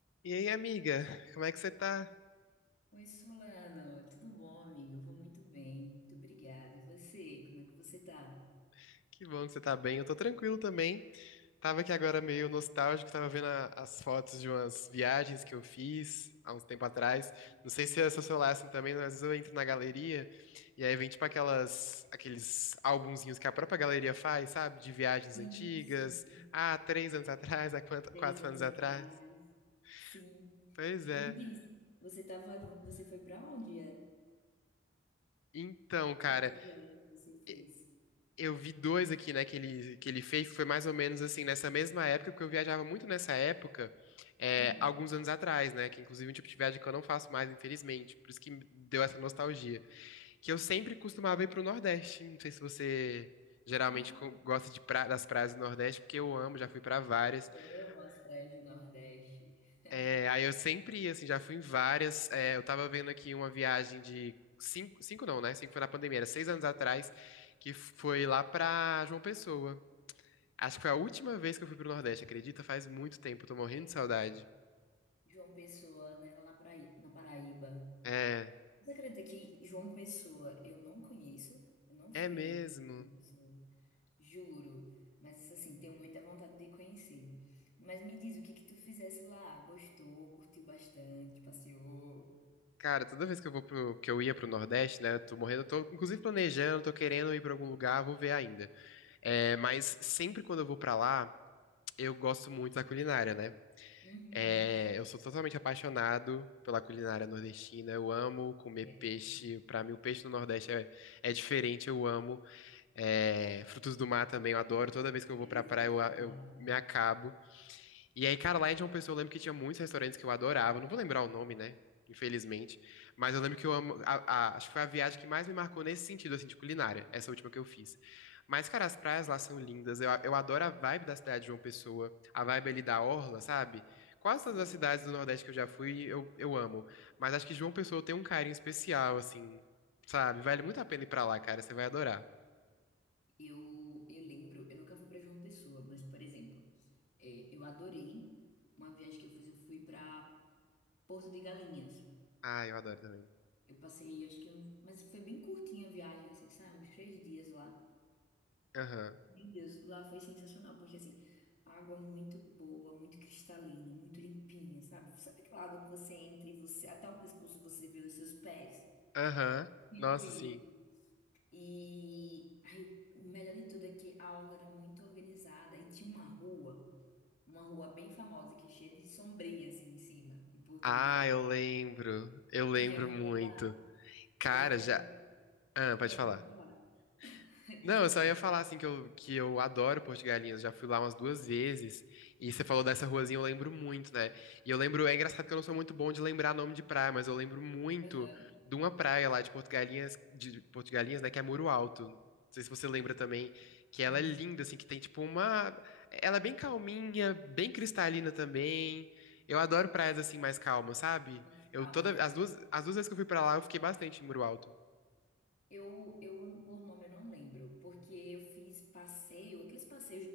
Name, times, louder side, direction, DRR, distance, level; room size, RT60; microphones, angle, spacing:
voice 1, 0.2-2.1 8.8-8.9 9.2-20.3 20.5-25.4 25.6-26.1 26.5-29.0 29.9-30.1 30.8-31.3 35.5-36.5 37.5-37.6 38.4-43.9 44.2-53.3 53.7-57.7 59.9-64.3 64.6-69.8 70.6-74.4 78.0-78.5 82.1-83.1 92.8-101.3 102.0-104.1 104.4-116.3 116.6-121.8 122.1-133.8 134.2-139.6 140.1-142.2 152.4-153.3 158.7-159.2 169.1-169.7 170.0-170.6 180.8-183.7 184.1-185.0 185.8-186.4 187.2-187.3 187.8-198.3 198.7-202.2 202.5-211.4 211.7-214.6, left 8 dB, 85° left, 17 dB, 0.3 m, -36 dB
voice 2, 2.9-8.4 17.8-18.2 25.3-26.5 28.1-29.4 30.1-30.6 31.1-31.7 32.0-34.0 36.1-37.8 44.6-44.9 53.8-54.2 57.5-60.0 73.6-74.3 75.2-77.9 78.8-82.6 83.0-83.6 84.2-84.9 85.2-92.3 104.0-104.8 108.8-109.5 115.4-116.5 134.5-135.2 143.4-146.7 147.2-148.3 148.8-150.3 151.1-152.0 153.7-157.8 159.3-168.8 169.9-170.8 171.5-176.8 177.5-181.3 182.8-183.7 184.4-185.1 186.0-186.8 187.2-188.3 198.0-198.5 211.4-212.2 215.7-220.3, left 1 dB, 40° left, 0 dB, 1.4 m, -50 dB
10.0 x 6.1 x 8.1 m, 1.5 s
head